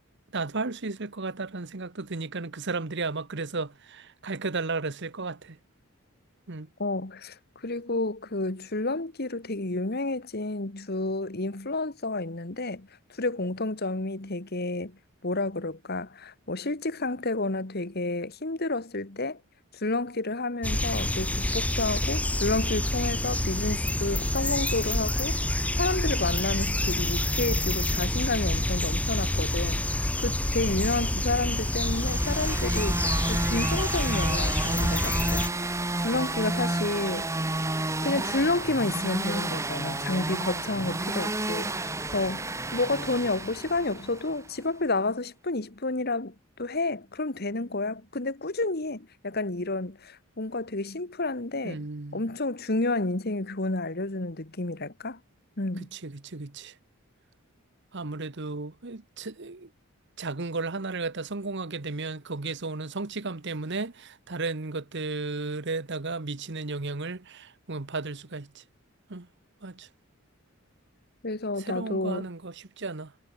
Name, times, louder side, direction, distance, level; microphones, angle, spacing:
voice 1, 0.3-5.6 6.5-6.7 51.6-52.2 55.9-56.7 57.9-59.7 60.2-68.6 69.1-69.3 69.6-69.9 71.6-73.1, right 3 dB, 55° right, 1.1 m, -34 dB
voice 2, 6.8-19.4 19.7-37.3 38.0-51.9 52.1-55.2 55.6-55.9 71.2-72.3, left 2 dB, 45° left, 1.7 m, -30 dB
sound 1, 20.6-35.5, left 1 dB, 5° left, 1.1 m, -27 dB
sound 2, 31.6-44.5, right 2 dB, 15° right, 1.3 m, -31 dB
head